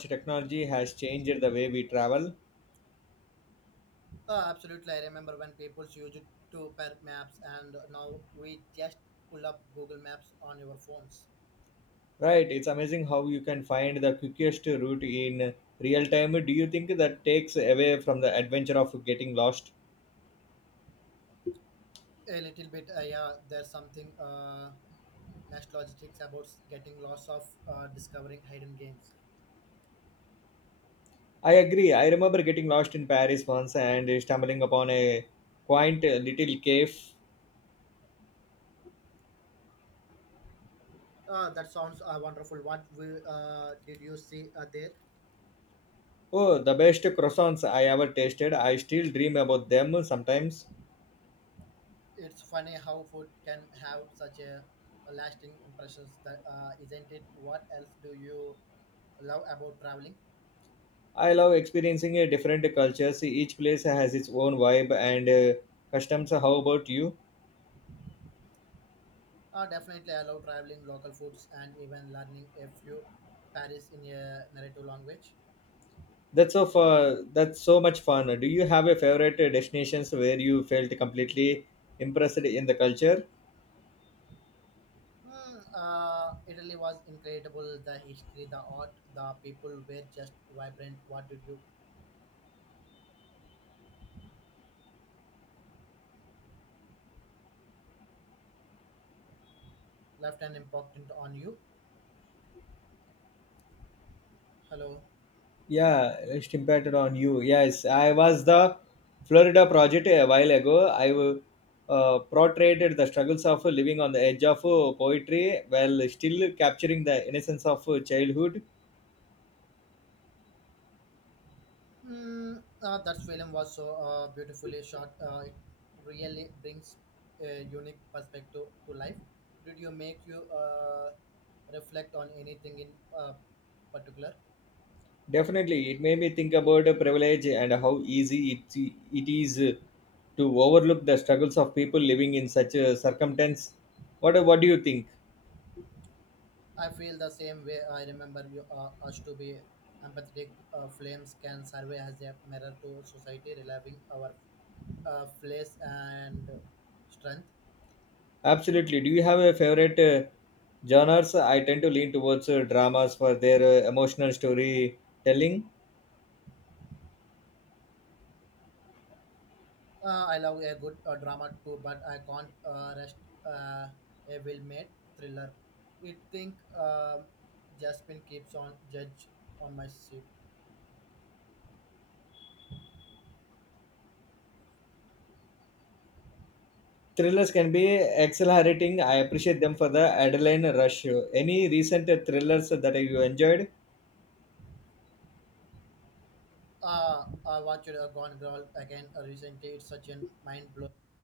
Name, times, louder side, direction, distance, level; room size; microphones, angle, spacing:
voice 1, 0.0-2.3 12.2-15.5 15.8-19.6 31.4-35.2 35.7-37.0 46.3-50.6 61.2-65.6 65.9-67.1 76.3-81.6 82.0-83.2 105.7-108.8 109.3-111.4 111.9-118.6 135.3-139.8 140.4-143.7 144.2-145.0 158.4-160.3 160.8-164.9 165.3-165.6 187.2-193.7, left 4 dB, 35° left, 0.3 m, -24 dB
voice 2, 4.3-6.3 6.5-8.9 9.3-11.2 22.3-24.8 25.3-29.0 41.3-45.0 51.6-51.7 52.2-54.6 55.1-58.6 59.2-60.2 67.9-68.3 69.5-73.0 73.5-75.3 76.0-76.1 85.2-91.6 94.1-94.3 100.2-101.6 104.7-105.1 122.0-125.6 126.0-126.9 127.4-129.3 129.6-131.2 131.7-133.4 133.9-134.4 144.0-144.1 145.7-145.8 146.7-149.6 150.0-154.3 154.8-156.6 157.2-157.5 170.0-173.2 173.4-173.9 174.3-174.9 175.2-175.5 176.0-177.3 177.7-179.1 179.6-180.2 182.7-182.8 189.3-189.4 193.1-193.3 194.6-194.7 195.7-195.8 196.8-200.9, right 4 dB, 85° right, 0.7 m, -39 dB
6.5 x 4.4 x 6.3 m
head